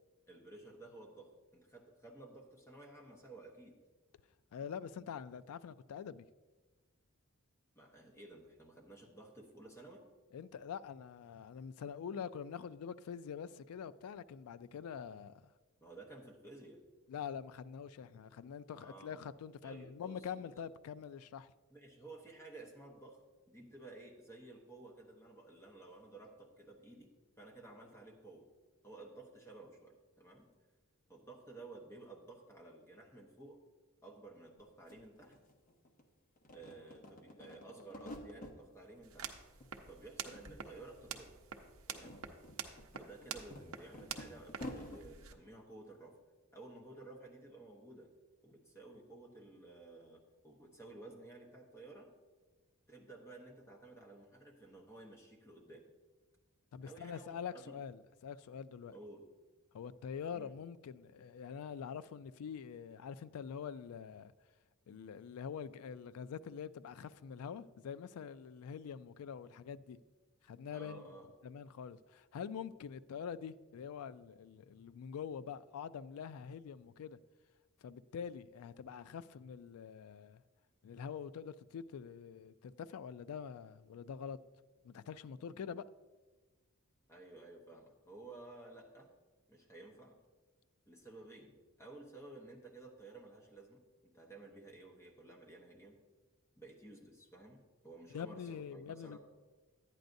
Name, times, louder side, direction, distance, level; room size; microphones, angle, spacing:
voice 1, 0.3-3.8 7.7-10.0 15.8-16.8 18.7-19.3 19.6-20.5 21.7-23.2 23.5-28.5 28.8-30.5 31.1-33.6 34.0-35.4 36.5-39.3 39.9-41.4 41.9-42.2 43.0-46.1 46.5-48.1 48.4-52.1 52.9-55.9 56.8-57.7 58.9-59.3 60.3-60.5 70.7-71.3 85.4-85.8 87.1-89.1 89.5-90.2 90.9-96.0 96.6-99.2, right 2 dB, 10° left, 1.1 m, -54 dB
voice 2, 4.5-6.3 10.3-15.5 17.1-21.5 56.7-59.0 59.7-64.3 64.9-70.0 70.4-71.1 71.4-77.2 77.8-80.4 80.8-84.4 84.8-85.8 98.1-99.2, left 7 dB, 85° left, 0.3 m, -45 dB
sound 1, 34.6-34.7 34.9-36.0 36.4-38.6 39.0-39.7 40.0-40.8 41.1-41.3 41.7-45.0, left 1 dB, 40° left, 0.8 m, -50 dB
sound 2, 39.0-45.3, right 7 dB, 70° right, 0.7 m, -48 dB
11.0 x 9.1 x 2.6 m
head